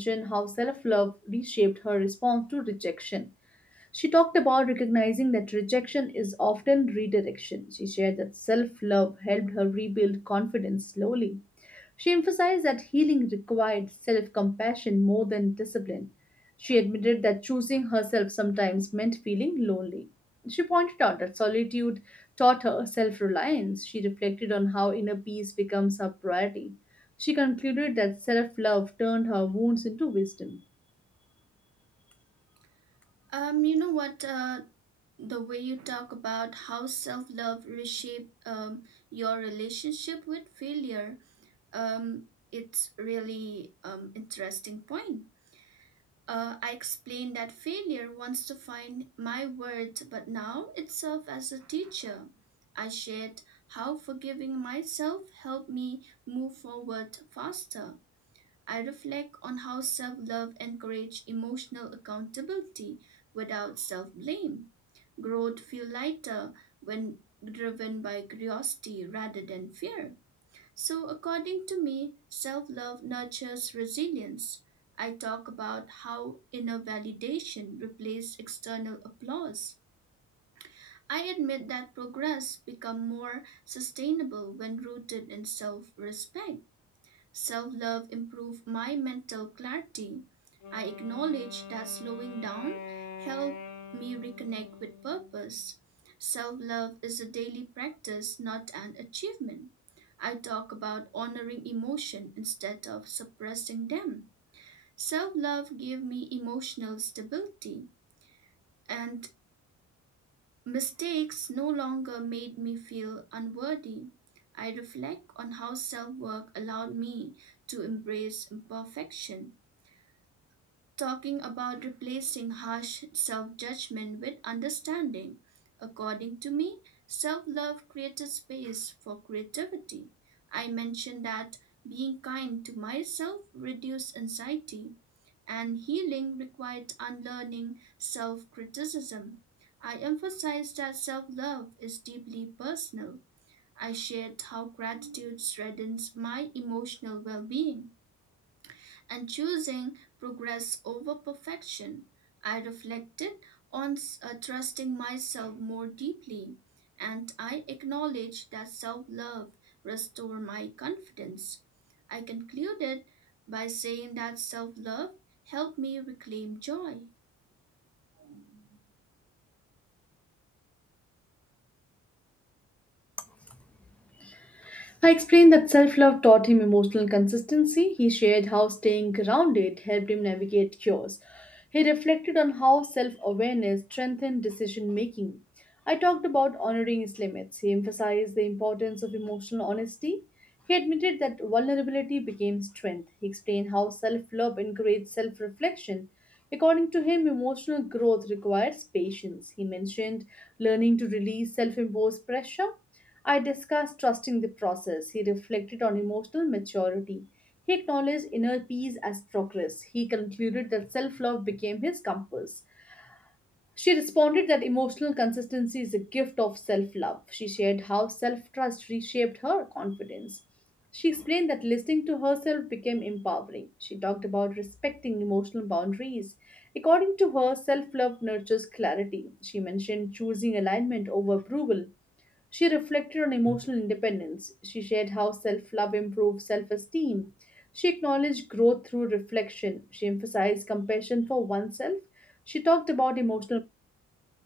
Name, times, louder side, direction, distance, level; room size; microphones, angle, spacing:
voice 1, 0.0-3.3 3.9-11.4 11.7-16.1 16.6-20.1 20.4-22.0 22.4-26.7 27.2-30.6 174.2-185.4 185.9-190.2 190.7-196.0 196.5-202.7 203.2-207.2 207.7-212.5 213.0-213.1 213.8-220.4 220.9-226.3 226.7-231.9 232.5-237.3 237.7-242.0 242.5-243.6, left 1 dB, 5° left, 0.5 m, -27 dB
voice 2, 33.3-34.7 35.2-42.2 42.5-45.2 45.5-45.9 46.3-52.3 52.7-58.0 58.7-64.7 64.9-67.2 67.4-70.2 70.5-74.6 75.0-79.7 80.6-86.6 87.3-90.3 90.7-93.6 93.9-95.7 96.0-99.7 100.2-104.3 104.5-107.9 108.9-109.3 110.7-114.1 114.5-119.5 121.0-125.4 125.8-126.8 127.1-130.1 130.5-131.5 131.8-135.0 135.5-139.4 139.8-143.2 143.8-147.9 148.6-152.0 152.4-156.6 157.0-161.6 162.1-163.0 163.5-165.1 165.5-167.1 168.2-168.6, right 7 dB, 60° right, 0.8 m, -35 dB
Wind instrument woodwind instrument, 90.6-95.7, left 7 dB, 70° left, 0.6 m, -44 dB
4.4 x 2.2 x 2.6 m
cardioid pair, 90°, 30 cm